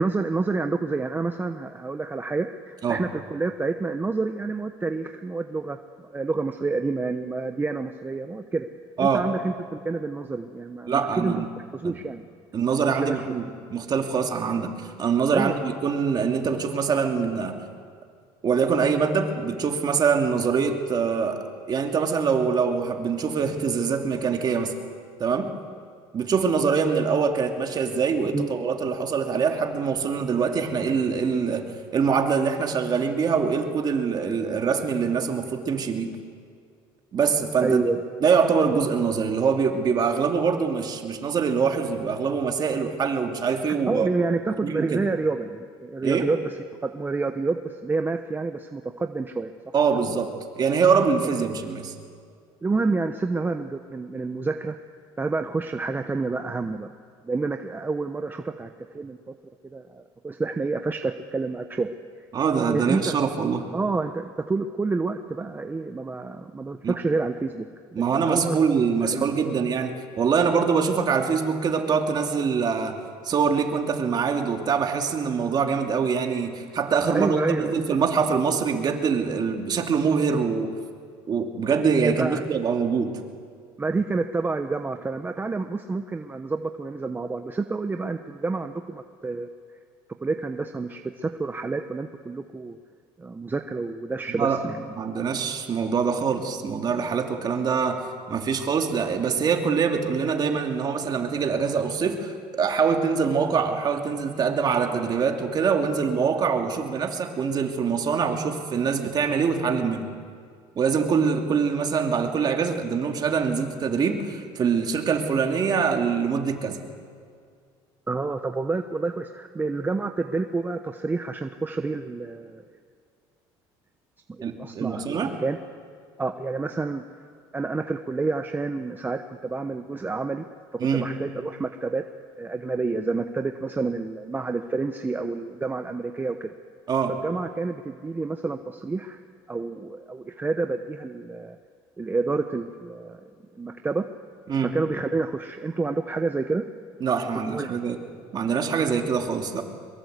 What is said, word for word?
نظري نظري عندكم زي يعني انا مثلا هقول لك على حاجه. اه احنا في الكليه بتاعتنا النظري يعني مواد تاريخ، مواد لغه، لغه مصريه قديمه يعني ما- ديانه مصريه، مواد كده. انت اه عندك انت في الجانب النظري يعني ما- لا اكيد انت ما انا بتحفظوش يعني النظري عندي غيرك كله. بيكون مختلف خالص عن عندك. انا النظري عندي ايوه. بيكون ان انت بتشوف مثلا، وليكن اي ماده بتشوف مثلا نظريه، آه، يعني انت مثلا لو لو حب- بنشوف اهتزازات ميكانيكيه مثلا، تمام، بتشوف النظريه من الاول كانت ماشيه ازاي وايه مم. التطورات اللي حصلت عليها لحد ما وصلنا دلوقتي احنا ايه ال- إيه ال- إيه المعادله اللي احنا شغالين بيها وايه الكود ال- ال- الرسمي اللي الناس المفروض تمشي بيه. بس فانت ايوه. ده يعتبر الجزء النظري اللي هو بي- بيبقى اغلبه برضو مش مش نظري اللي هو حفظ، بيبقى اغلبه مسائل وحل ومش عارف ايه اه و- يعني بتاخد وتحليل وكده. زي رياضه يعني رياضيات ايه، بس متقدم، رياضيات بس اللي هي ماث يعني بس متقدم شويه، صح؟ اه بالظبط، يعني هي اقرب للفيزياء مش الماس. المهم يعني سيبنا بقى من من من المذاكره. تعال بقى نخش لحاجه تانيه بقى اهم بقى. لان انا كده اول مره اشوفك على الكافيه من فتره كده، فكويس ان احنا ايه قفشتك تتكلم معاك شويه. اه ده ده إيه ليا انت الشرف والله. اه انت انت طول كل الوقت بقى ايه ما ما ما بشوفكش غير على الفيسبوك، ما هو لكن انا اول مره اشوفك مسحول مسحول جدا حقيقي. يعني، والله انا برضو بشوفك على الفيسبوك كده بتقعد تنزل آه، صور ليك وانت في المعابد وبتاع، بحس ان الموضوع جامد قوي يعني. حتى اخر مره ايوه وانت ايوه. منزل في المتحف المصري بجد ال- ال- شكله مبهر و- وبجد يعني كان نفسي يبقى ابقى موجود. ما دي كانت تبع الجامعه فعلا بقى. تعالى بص ممكن نظبط وننزل مع بعض، بس انت قول لي بقى انتوا الجامعه عندكم ما بت- في كليه هندسه مش بتسافروا رحلات، ولا انتوا كلكم مذاكره ودش لا بس لا، يعني؟ ما عندناش الموضوع ده خالص، موضوع الرحلات والكلام ده ما فيش خالص. لا بس هي الكليه بتقول لنا دايما ان هو مثلا لما تيجي الاجازه او الصيف حاول تنزل موقع او حاول تنزل تقدم على تدريبات وكده، وانزل المواقع وشوف بنفسك، وانزل في المصانع وشوف الناس بتعمل ايه وتعلم منهم. ولازم كل كل مثلا بعد كل اجازه تقدم لهم شهاده إن نزلت تدريب في الشركه الفلانيه لمده كذا. اه طب والله والله كويس. الجامعه بتديلكوا بقى تصريح عشان تخشوا بيه ال- اسمه ايه المصنع المصانع. المكان؟ اه يعني مثلا انا انا في الكليه عشان ساعات كنت بعمل جزء عملي، فكنت بحتاج امم اروح مكتبات آه، اجنبيه زي مكتبه مثلا المعهد الفرنسي او الجامعه الامريكيه وكده. اه فالجامعه كانت بتدي لي مثلا تصريح او او افاده بديها ل- لاداره ال- المكتبه، فكانوا امم بيخلوني اخش. انتوا عندكم حاجه زي كده لا احنا ما عندناش بتدوها لي؟ حاجه زي ما عندناش حاجه زي كده خالص، لا.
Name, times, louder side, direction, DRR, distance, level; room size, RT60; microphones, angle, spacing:
voice 1, 0.0-5.8 6.0-8.7 9.0-11.4 11.7-12.2 12.7-13.3 15.3-15.6 28.3-28.5 37.6-38.0 43.8-46.5 46.8-49.7 52.6-54.8 55.2-56.9 57.2-59.3 59.6-61.9 62.7-63.1 63.7-68.7 69.1-69.5 77.1-77.7 82.0-82.4 83.8-89.5 90.2-92.8 93.2-94.8 118.1-122.6 124.3-125.6 126.2-127.0 127.5-130.5 130.7-132.0 132.3-136.5 137.1-139.2 139.5-141.6 142.0-143.2 143.6-144.1 144.6-146.7 147.3-147.8, right 3 dB, 15° right, 7 dB, 0.9 m, -29 dB
voice 2, 10.9-11.5 11.8-12.0 12.5-17.6 18.4-24.7 25.2-25.5 26.1-36.2 37.1-37.8 38.2-44.1 44.6-45.1 46.0-46.3 49.7-50.3 50.6-51.9 62.3-63.6 66.8-67.0 67.9-73.0 73.2-80.7 81.3-83.2 94.4-94.6 95.0-110.1 110.7-116.8 124.4-125.3 130.8-131.1 136.9-137.2 144.5-144.7 147.0-148.0 148.3-149.6, right 6 dB, 40° right, 4 dB, 2.7 m, -24 dB
23.0 x 22.0 x 8.2 m, 2.2 s
cardioid pair, 120°, 11 cm